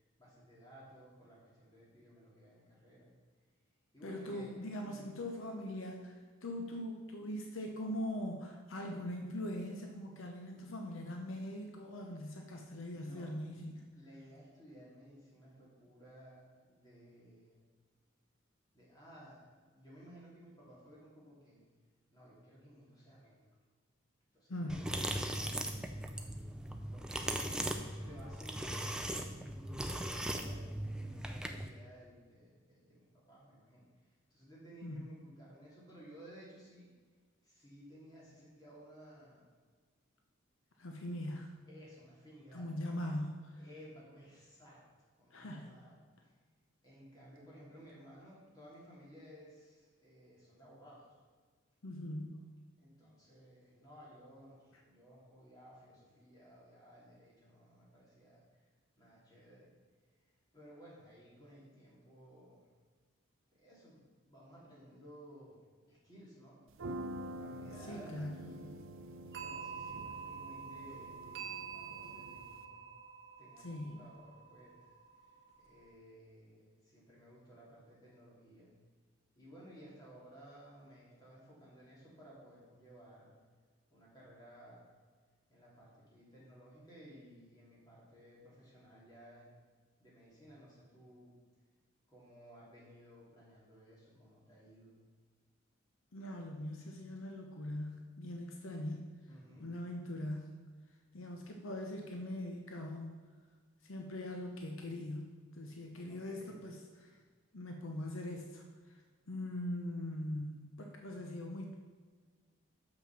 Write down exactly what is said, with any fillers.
bases de datos, con la gestión de biomelodía en carrera. Y Pero tú, que, digamos, en tu familia, ¿tú, tú tuviste como alguna influencia, como que alguien en tu familia era médico, o dónde sacaste la idea de estudiar medicina? La idea de estudiar medicina fue pura de, de, ah, yo me imagino que mis papás fueron como que, no, yo quiero que mi hijo sea médico. Entonces, mm. desde niño me inculcaron eso, pero yo de hecho sí, sí tenía, sí sentía una... afinidad. Eso, una afinidad. Como un llamado. Epa, exacto. En cambio, por ejemplo, mi hermano, toda mi familia es, eh, son abogados. Uh-huh. Entonces, no, yo, yo odiaba filosofía, odiaba el derecho, no, no me parecía nada chévere. Pero bueno, ahí con el tiempo, eso, vamos aprendiendo skills, ¿no? Sí, claro. Sí. Pues, eh, siempre me gustó la parte de tecnología. Y bueno, y hasta ahora me he estado enfocando en eso para poder llevar una carrera en la parte aquí tecnológica y, y en mi parte profesional ya de medicina. No sé tú cómo has venido planeando eso, cómo te ha ido. No, lo mío sí ha sido una locura bien extraña, uh-huh. Una aventura. Digamos que puedo decir que me he dedicado siempre a lo que he querido. Entonces, si he querido esto, pues me pongo a hacer esto. Mm, porque pues he sido muy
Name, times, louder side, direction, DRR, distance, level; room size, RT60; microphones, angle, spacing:
voice 1, 0.2-3.1 3.9-4.5 4.8-5.2 12.9-13.3 13.9-17.6 18.7-21.6 22.1-23.5 24.3-26.3 26.9-30.7 31.0-36.9 37.4-39.5 41.7-42.7 43.6-44.9 45.2-46.0 46.2-46.3 46.8-51.2 52.8-58.7 59.0-59.7 60.5-62.7 63.6-65.6 65.9-66.6 67.4-72.8 73.4-75.0 75.6-78.7 79.3-83.4 83.9-84.9 85.5-89.6 90.0-91.3 92.1-95.0 99.3-99.6 106.1-106.6, equal, 20° left, -7 dB, 2.7 m, -57 dB
voice 2, 4.0-13.9 24.5-24.9 34.8-35.0 40.8-41.6 42.5-43.6 45.3-45.7 51.8-52.7 67.8-68.5 73.6-74.0 96.1-99.1 99.6-100.5 101.1-103.2 103.8-105.3 105.5-107.2 107.5-109.0 109.3-111.8, left 1 dB, 70° left, 2 dB, 0.8 m, -41 dB
sound 1, 24.7-31.7, right 1 dB, 5° right, 0.4 m, -39 dB
sound 2, 66.7-72.6, right 1 dB, 70° right, 0.6 m, -47 dB
sound 3, 69.3-75.9, right 6 dB, 55° right, 0.9 m, -47 dB
6.8 x 5.9 x 5.8 m, 1.5 s
head